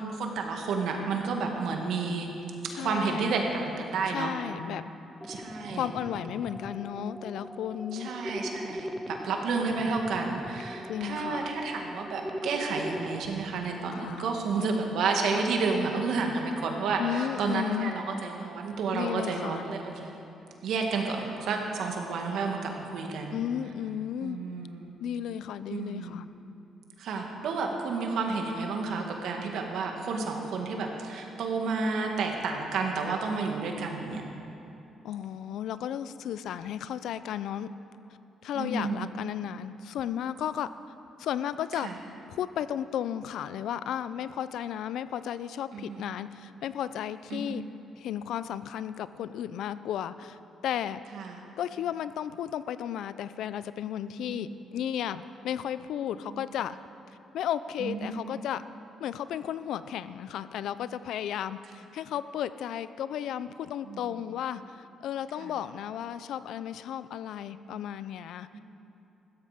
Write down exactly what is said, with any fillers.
คนแต่ละคนน่ะมันก็แบบเหมือนมี ใชความเห็นที่แตก่ ต่างกันได้ใช่ เนาะแบบ ใช่ ความอ่อนไหวไม่เหมือนกันเนาะ แต่ละคน ใช่ ๆ แบบรับเรื่องได้ไม่เท่ากัน จริงถ้า ค่ะ ถ้าถามว่าแบบแก้ไขยังไงใช่ไหมคะ ในตอนนั้นก็คงจะแบบว่าใช้วิธีเดิมค่ะ ก็คือห่างกันไปก่อน เพราะว่าอืตอนนั้นแฟนเราก็ใจร้อน ตัวเราดีก็เลใจยร้ค่ะ อนเลยโอเคแยกกันก่อนสัก สองสาม วันค่อยเอามากลับมาคุยกัน อืม อือืม ม ดีเลยค่ะ อืดีเลยค่ะ ม ค่ะ แล้วแบบคุณมีความเห็นยังไงบ้างคะ กับการที่แบบว่าคน สอง คนที่แบบโตมาแตกต่างกัน แต่ว่าต้องมาอยู่ด้วยกันอย่างเงี้ย? อ๋อ เราก็ต้องสื่อสารให้เข้าใจกันเนาะ ถ้าอืเราอยากรักกันม นานๆ ส่วนมากก็ ก็ ส่วนมากก็จะค่ะ พูดไปตรงๆ ค่ะเลยว่า อา ไม่พอใจนะ ไม่พอใจที่ชอบอืผิดนะ ม ไม่พอใจอทืี่ม เห็นความสำคัญกับคนอื่นมากกว่า แต่ค่ะ ก็คิดว่ามันต้องพูดตรงไปตรงมา แต่แฟนเราจะเป็นคนที่เงียบ ไม่ค่อยพูด เขาก็จะไม่โอเค อืแต่เขาก็จะ ม เหมือนเขาเป็นคนหัวแข็งอะค่ะ แต่เราก็จะพยายามค่ะ ให้เขาเปิดใจ ก็พยายามพูดตอืรงๆ ว่าม เออ เราต้คอง่ะ บอกนะว่าชอบอะไร ไม่ชอบอะไร ประมาณเนี้ย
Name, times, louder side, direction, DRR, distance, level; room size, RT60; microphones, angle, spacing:
voice 1, 0.0-2.3 2.7-4.3 5.3-5.9 7.9-20.2 20.6-23.4 24.2-24.9 25.7-26.3 27.0-34.2 38.5-39.1 41.8-41.9 45.7-46.1 47.3-47.6 51.1-51.4 54.0-54.6 57.8-58.3 63.9-64.0 65.4-65.5 68.5-68.6, right 4 dB, 75° right, 2 dB, 1.9 m, -31 dB
voice 2, 2.7-3.3 4.1-4.9 5.7-8.1 10.9-11.5 13.9-14.3 17.0-18.0 18.9-19.6 23.3-24.4 25.0-26.3 35.0-37.7 38.4-40.7 41.2-41.9 42.3-47.7 48.0-51.0 51.6-56.8 57.1-58.6 59.0-68.6, left 10 dB, 80° left, 14 dB, 0.5 m, -34 dB
sound 1, 5.2-13.2, equal, 5° left, 0.6 m, -40 dB
15.5 x 13.5 x 5.1 m, 2.9 s
cardioid pair, 90°, 0 cm